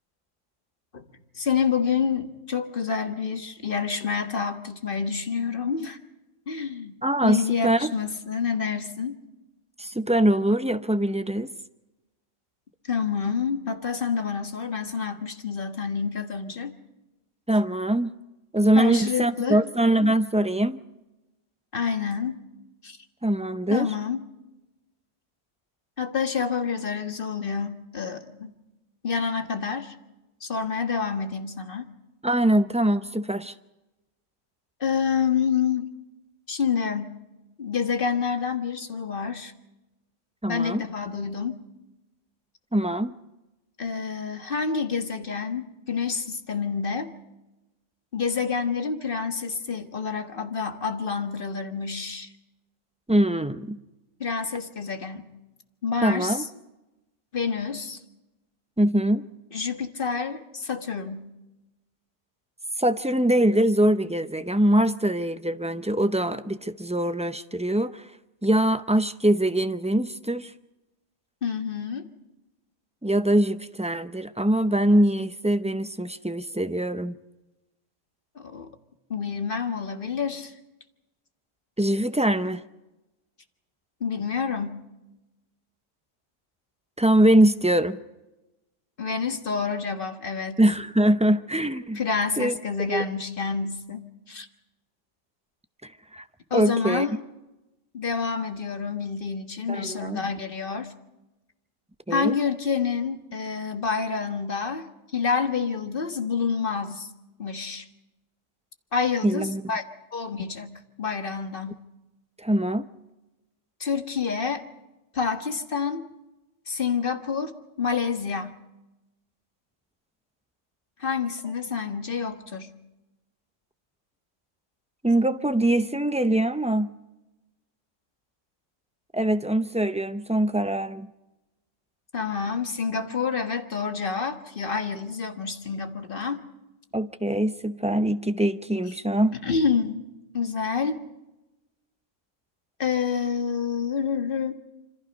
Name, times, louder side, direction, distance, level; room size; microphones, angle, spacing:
voice 1, 1.4-6.0 6.5-7.0 7.2-9.2 12.9-16.7 18.7-19.6 21.7-22.4 22.8-23.0 23.7-24.2 26.0-28.5 29.0-29.9 30.4-31.9 34.8-35.9 36.5-37.1 37.6-39.5 40.5-41.6 43.8-47.1 48.1-52.3 54.2-55.3 55.8-56.5 57.3-58.0 59.5-61.3 71.4-72.0 78.3-78.7 79.1-80.6 84.0-84.8 89.0-90.6 91.9-94.5 96.5-97.2 97.9-100.9 102.1-104.9 105.1-107.1 107.4-107.9 108.9-109.8 110.1-111.8 113.8-114.6 115.1-116.0 116.7-118.6 121.0-122.7 132.1-136.4 139.3-140.0 140.3-141.0 142.8-144.5, left 6 dB, 45° left, 1.6 m, -28 dB
voice 2, 7.0-7.9 9.8-11.5 17.5-18.1 18.5-20.8 23.2-23.9 32.2-33.5 40.4-40.9 42.7-43.1 53.1-53.8 56.0-56.4 58.8-59.3 62.8-68.0 68.4-70.5 73.0-77.1 81.8-82.6 87.0-88.0 90.6-92.0 92.4-92.5 92.9-93.0 95.8-96.2 96.5-97.1 99.7-100.2 102.1-102.3 109.2-109.6 112.4-112.9 125.0-126.9 129.1-131.1 136.9-139.4, right 1 dB, 10° right, 0.4 m, -23 dB
26.5 x 25.5 x 5.3 m
omnidirectional pair, 1.3 m